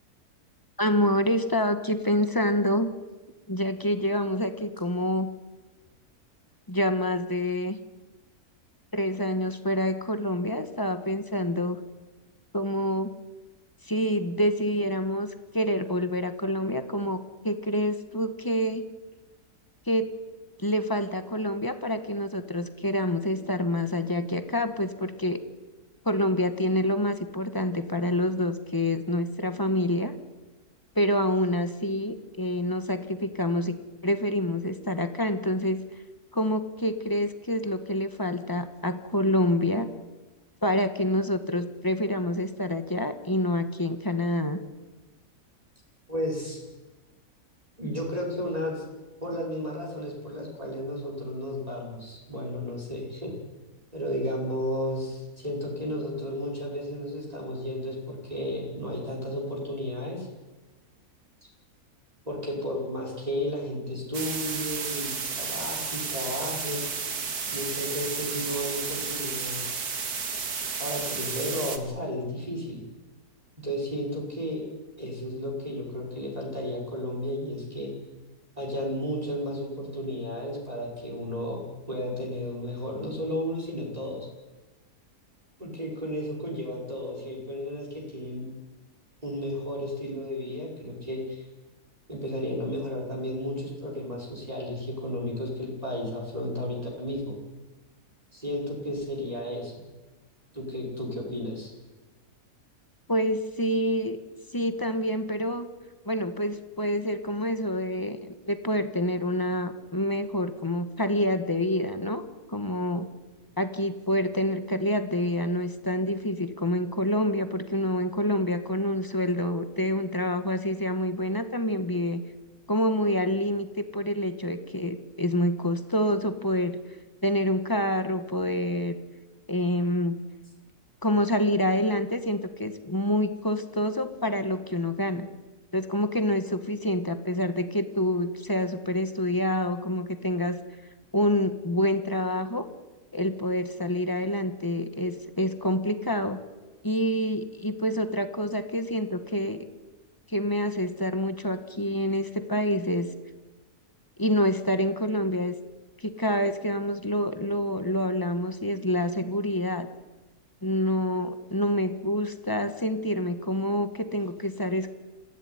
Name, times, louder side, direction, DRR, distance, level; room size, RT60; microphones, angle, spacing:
voice 1, 0.8-2.9 3.5-5.3 6.7-7.8 8.9-11.8 12.5-13.1 13.8-18.8 19.9-20.1 20.6-25.4 26.0-30.1 30.9-33.8 34.0-35.8 36.3-39.9 40.6-44.6 103.1-104.2 104.5-105.7 106.0-112.2 112.5-113.0 113.6-122.2 122.7-126.8 127.2-128.9 129.5-130.2 131.0-135.3 135.7-140.6 141.1-142.7 143.1-146.4 146.8-149.6 150.3-153.1 154.2-155.5 156.0-159.9 160.6-164.9, left 1 dB, 15° left, 9 dB, 1.6 m, -27 dB
voice 2, 46.1-46.6 47.8-48.8 49.2-53.3 53.9-60.3 62.3-65.1 65.4-66.8 67.5-69.8 70.8-72.8 73.6-74.7 75.0-77.9 78.6-81.6 81.9-84.3 85.6-88.4 89.2-91.5 92.1-97.3 98.3-99.8 100.5-101.7, left 1 dB, 25° right, -2 dB, 6.0 m, -33 dB
sound 1, 64.1-71.8, right 5 dB, 80° right, 2.4 m, -32 dB
27.0 x 15.5 x 9.8 m, 1.2 s
omnidirectional pair, 1.6 m